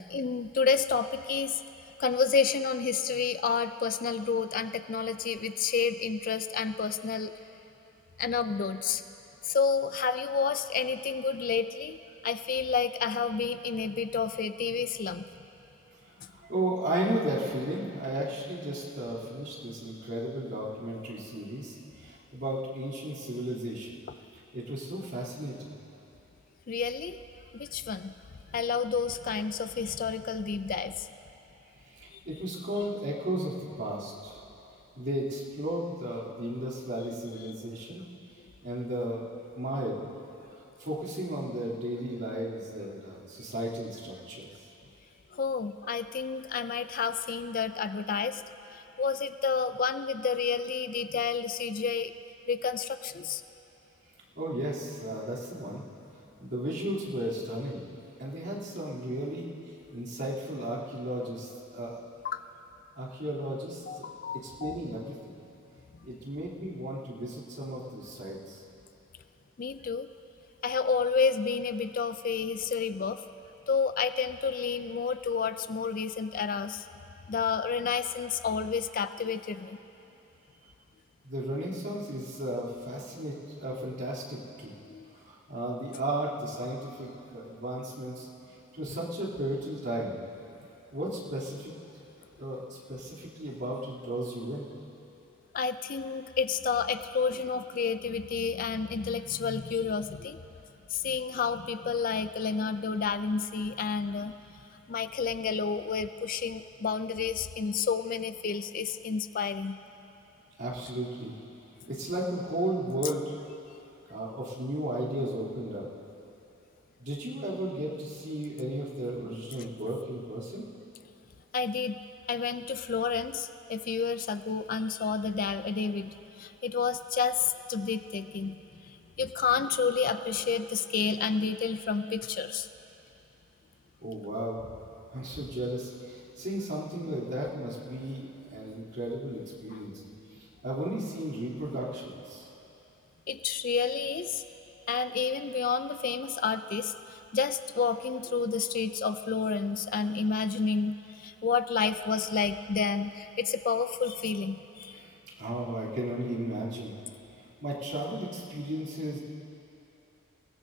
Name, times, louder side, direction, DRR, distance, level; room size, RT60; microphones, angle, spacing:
voice 1, 0.0-1.6 2.0-7.3 8.2-9.0 9.4-12.0 12.2-15.3 26.7-27.2 27.5-28.1 28.5-31.1 45.3-48.4 48.7-52.1 52.5-53.4 62.2-62.4 63.9-64.7 69.6-70.1 70.6-73.2 73.7-76.9 77.3-79.8 84.9-85.1 95.5-100.4 100.9-104.3 104.9-109.8 121.5-122.0 122.3-128.6 129.2-132.7 139.7-139.8 143.3-144.4 144.9-155.0, left 5 dB, 45° left, 11 dB, 0.4 m, -30 dB
voice 2, 16.3-23.9 24.5-25.7 31.9-34.4 34.9-38.0 38.6-39.2 39.5-40.0 40.8-44.5 54.3-55.8 56.4-57.9 58.2-59.5 59.9-62.0 62.9-64.1 64.4-65.1 66.0-68.6 81.2-84.7 85.3-88.3 88.7-90.1 90.9-91.7 92.4-94.7 110.6-111.4 111.9-113.3 114.1-115.8 117.0-120.6 134.0-134.7 135.1-139.9 140.6-142.5 154.9-155.1 155.4-156.9 157.6-159.2, right 1 dB, 60° right, -7 dB, 3.3 m, -34 dB
29.5 x 17.0 x 2.8 m, 2.9 s
head